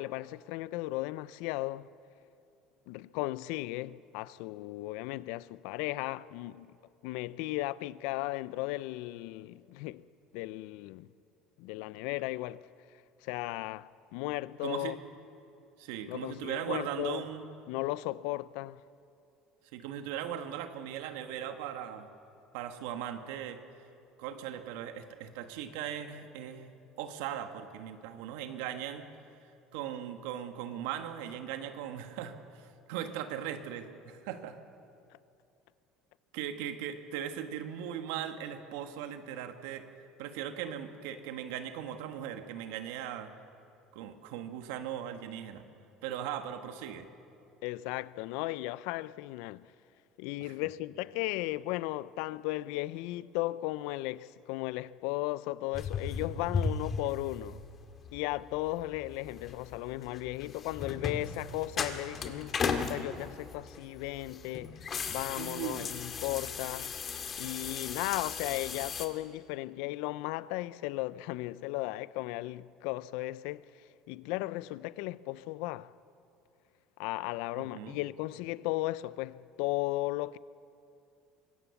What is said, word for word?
le parece extraño que duró demasiado, consigue a su, obviamente, a su pareja metida, picada dentro del, del, de la nevera igual. O sea, Como si, muerto, sí, lo como si consigue estuviera guardando muerto, un, no lo soporta. sí, como si estuviera guardando la comida en la nevera para, para su amante. Cónchale, pero esta, esta chica es, es osada, porque mientras unos engañan con, con, con humanos, ella engaña con, con extraterrestres. Que, que, que te debe sentir muy mal el esposo al enterarte. Prefiero que me, que, que me engañe con otra mujer, que me engañe a- con, con un gusano alienígena. Pero ajá, pero prosigue. Exacto, ¿no? Y ya al final. Y resulta que, bueno, tanto el viejito como el ex, como el esposo, todo eso, ellos van uno por uno. Y a todos le- les empieza a pasar lo mismo. Al viejito, cuando él ve esa cosa, él le dice, no importa, yo te acepto así, vente, vámonos, no importa. Y nada, o sea, ella todo indiferente y ahí lo mata y se lo, también se lo da de comer al coso ese. Y claro, resulta que el esposo va a, a la broma. Ujú. Y él consigue todo eso, pues todo lo que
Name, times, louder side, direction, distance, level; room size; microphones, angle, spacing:
voice 1, 0.0-1.9 2.9-6.7 7.0-10.0 10.3-11.1 11.6-12.7 13.2-15.0 16.1-17.3 17.7-18.8 47.6-49.7 50.2-57.6 58.1-67.0 67.4-73.7 74.1-75.9 77.0-80.4, left 18 dB, 80° left, 0.5 m, -36 dB
voice 2, 14.6-15.0 15.8-17.4 19.7-22.1 22.5-23.6 24.2-26.7 27.0-29.1 29.7-34.6 36.3-39.9 40.2-43.3 43.9-45.6 46.0-47.1 50.4-50.5 65.4-65.9 77.6-78.0, right 10 dB, 80° right, 1.5 m, -39 dB
sound 1, 55.7-69.1, left 5 dB, 40° left, 2.1 m, -37 dB
24.5 x 17.5 x 7.1 m
supercardioid pair, 95°, 0 cm